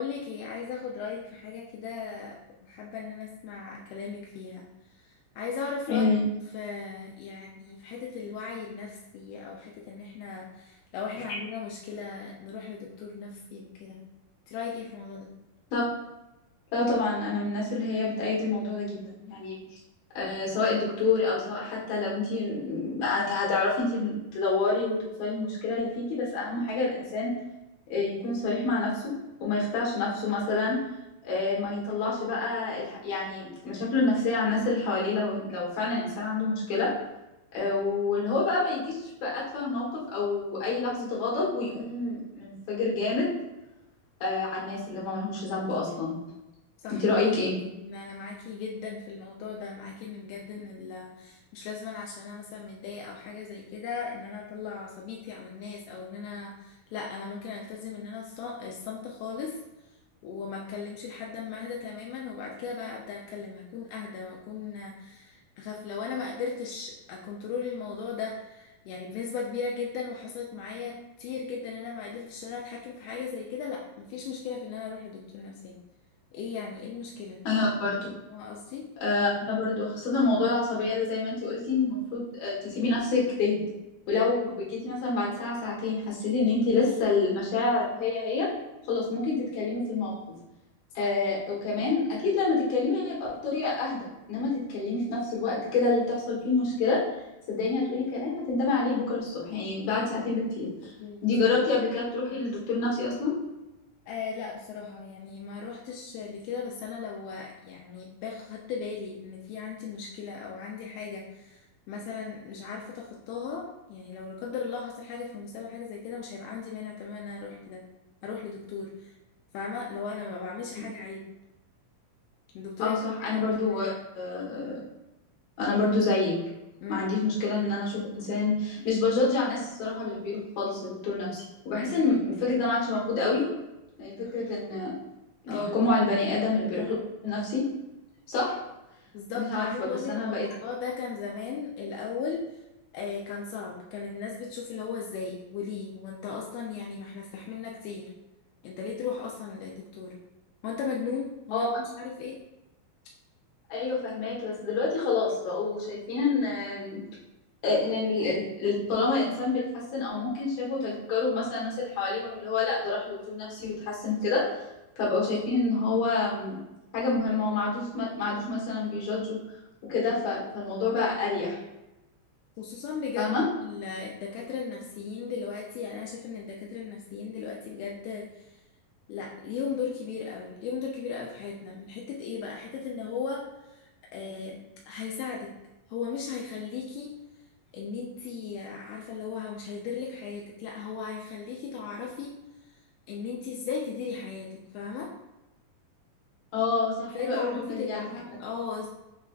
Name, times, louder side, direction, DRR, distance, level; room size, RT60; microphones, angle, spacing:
voice 1, 0.0-4.7 5.0-6.0 6.5-14.1 14.5-15.3 46.8-47.0 47.8-59.6 60.2-75.8 76.3-77.4 78.3-78.9 91.0-91.1 101.0-101.3 104.1-117.8 118.2-119.2 119.5-121.3 122.5-123.4 123.8-123.9 126.8-127.1 131.8-132.1 135.5-135.9 139.1-142.6 142.9-148.1 148.6-150.2 150.6-152.4 172.6-178.6 179.1-184.6 184.9-185.6 185.9-187.1 187.7-192.4 193.1-195.1 197.1-198.9, left 6 dB, 90° left, -1 dB, 2.5 m, -37 dB
voice 2, 5.9-6.2 15.7-15.8 16.7-19.6 20.1-27.3 27.9-29.1 29.4-30.8 31.2-36.9 37.5-43.3 44.2-46.2 46.9-47.6 77.4-78.1 79.0-83.7 84.1-88.5 88.9-90.1 91.0-93.2 93.4-97.0 97.5-100.9 101.2-103.4 122.8-124.7 125.6-126.3 126.9-133.5 134.0-134.9 135.4-136.9 137.2-137.6 138.3-138.5 139.4-140.5 151.5-151.7 153.7-157.0 157.6-159.6 159.9-164.4 165.0-166.5 166.9-169.4 169.9-171.6 173.2-173.4 196.5-198.0, left 3 dB, 70° left, -6 dB, 2.9 m, -28 dB
6.0 x 3.2 x 2.3 m, 0.97 s
omnidirectional pair, 4.3 m